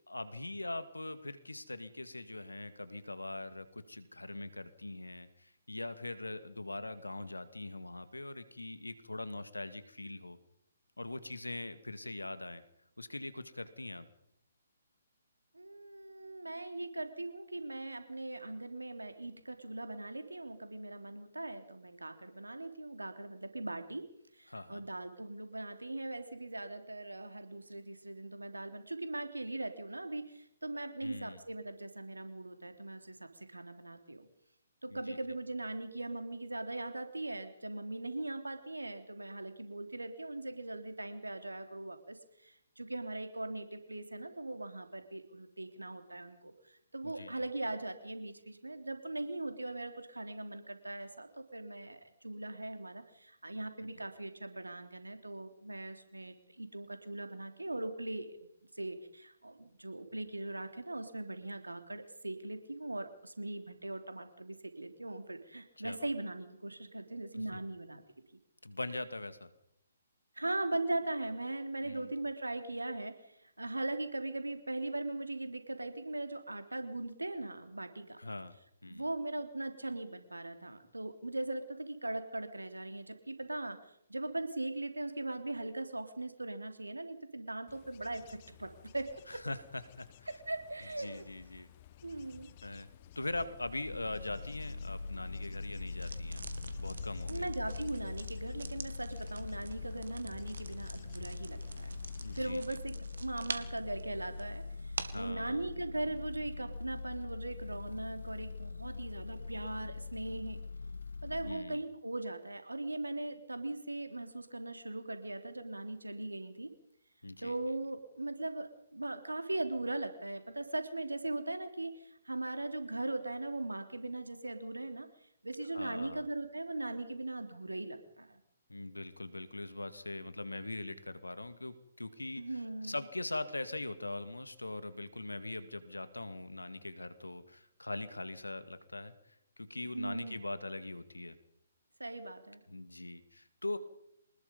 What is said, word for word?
अभी आप फिर किस तरीके से जो है कभी-कभार कुछ घर में करती हैं या फिर दोबारा गाँव जाती हैं वहाँ पे और कि एक थोड़ा नॉस्टैल्जिक फ़ील हो और वो चीज़ें फिर से याद आएँ, उसके लिए कुछ करती हैं आप? उम, मैं ये करती हूँ कि मैं अपने आंगन में मैं ईंट का चूल्हा बना लेती हूँ, कभी मेरा मन होता है तो मैं गागर बना लेती हूँ, गागर मतलब कि बाटी। हाँ, और हाँ। दाल तो हम लोग बनाते ही हैं वैसे भी ज़्यादातर अ, हर दूसरे-तीसरे दिन तो मैं दाल बन चूँकि मैं अकेली रहती हूँ ना अभी, तो मैं अपने हिसाब से हुँ। मतलब जैसा मेरा मूड होता है तो मैं उस हिसाब से खाना बनाती हूँ। तो जी, कभी-कभी जी। मुझे नानी की या मम्मी की ज़्यादा याद आती है, तो जब मम्मी नहीं आ पाती हैं तो मैं हालाँकि बोलती रहती हूँ उनसे कि जल्दी टाइम पे आ जाया करो वापस। चूँकि हमारा एक और नेटिव प्लेस है ना, तो वो वहाँ पर भी उन देखना होता है उनको। तो वो जी, जी। हालाँकि आ जाती हैं बीच-बीच में, जब वो नहीं होती और मेरा कुछ खाने का मन करता है ऐसा, तो फिर मैं चूल्हा है हमारा अ, यहाँ पे भी काफ़ी अच्छा बड़ा आँगन है, तो मैं उसमें ईंटों का चूल्हा बना के और उपले से अ, जो उपले की जो राख है ना, उसमें बढ़िया गाकड़ सेंक लेती हूँ और उसमें ही भट्टे और टमाटर भी सेंक लेती हूँ और फिर क्या वैसा ही बात है! बनाने की कोशिश करती हूँ, जैसे नानी बनाती थी। बन जाता है वैसा? हाँ, बन जाता है। मैं मैंने दो तीन बार हुँ। ट्राई किया है। अ, हालाँकि कभी-कभी पहली बार में मुझे ये दिक्कत आई थी कि मेरा जो आटा गूँथते हैं ना बाटी का, हाँ। वो हुँ। मेरा उतना अच्छा नहीं बन पा रहा था। तो मुझे ऐसा लगता था कि कड़क-कड़क रह जा रही हैं, जबकि पता जब अपन सेंक लेते हैं उसके बाद भी हल्का सॉफ्टनेस तो रहना चाहिए ना, नहीं तो फिर दाँतों पे बड़ा इफ़ेक्ट पड़ता है। जी, जी, जी। हुँ। अ, तो फिर आप अभी अ, जाती हैं आप नानी के घर या नहीं जाती हैं? बहुत कम? मैं जाती हूँ नानी के घर, लेकिन मैं सच बताऊँ नानी का घर ना नानी के बिना अधूरा ही लगता है। फिर जी, वो बस एक जी। मामा का घर कहलाता है। और हाँ। नानी का घर वो जो एक अपनापन, वो जो एक रौनक और एक बहुत ही ज़्यादा प्यार, स्नेह, पता है वो कहीं हुँ। खो जाता है। और ये मैंने तभी से महसूस करना शुरू कर दिया था जब नानी चली गई थी। जी। तो मतलब ब काफ़ी अधूरा लगता है, पता सच में जैसे होता है ना कि हमारा जो घर होता है ना वो माँ के बिना जैसे अधूरा है ना, वैसे जो हाँ, नानी का हाँ। घर होता है वो नानी के बिना अधूरा ही लगता है। हुँ, बिल्कुल, बिल्कुल, इस बात से मतलब मैं भी रिलेट कर पा रहा हूँ क्यों क्योंकि हुँ। सबके साथ ऐसा ही होता है ऑलमोस्ट और बिल्कुल मैं भी अब जब जाता हूँ नानी के घर तो खाली-खाली सा लगता है, क्योंकि वो नानी की हुँ, बात अलग ही होती है। सही बात है। जी, तो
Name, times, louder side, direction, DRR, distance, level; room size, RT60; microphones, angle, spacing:
voice 1, 0.1-10.4 11.0-12.6 13.0-14.1 24.5-24.8 31.0-31.4 34.9-35.2 47.0-47.5 53.8-53.9 65.8-66.1 67.3-67.6 68.6-69.5 71.8-72.1 78.2-78.5 78.8-79.1 89.3-90.1 91.0-91.7 92.6-92.9 93.2-96.4 96.8-97.5 102.2-102.8 105.1-105.6 111.4-111.8 117.2-117.5 125.7-126.3 128.7-132.4 132.8-139.1 139.6-141.4 142.7-143.8, left 2 dB, 90° left, 12 dB, 2.0 m, -41 dB
voice 2, 15.5-24.0 24.3-34.3 34.8-58.4 58.7-68.0 70.3-78.2 78.9-83.8 84.1-89.4 90.3-91.2 92.0-92.5 97.3-102.0 102.3-102.9 103.2-110.6 111.2-116.7 117.4-125.1 125.4-128.4 132.4-133.0 139.9-140.3 142.0-142.6, right 2 dB, 90° right, 7 dB, 3.2 m, -40 dB
Bird / Insect / Wind, 87.7-102.7, left 11 dB, 35° left, 1.0 m, -54 dB
sound 1, 93.8-111.5, left 3 dB, 70° left, 1.0 m, -43 dB
sound 2, 95.9-105.3, right 5 dB, 65° right, 2.1 m, -47 dB
25.0 x 20.0 x 5.4 m, 0.76 s
figure-of-eight pair, 135°, 0 cm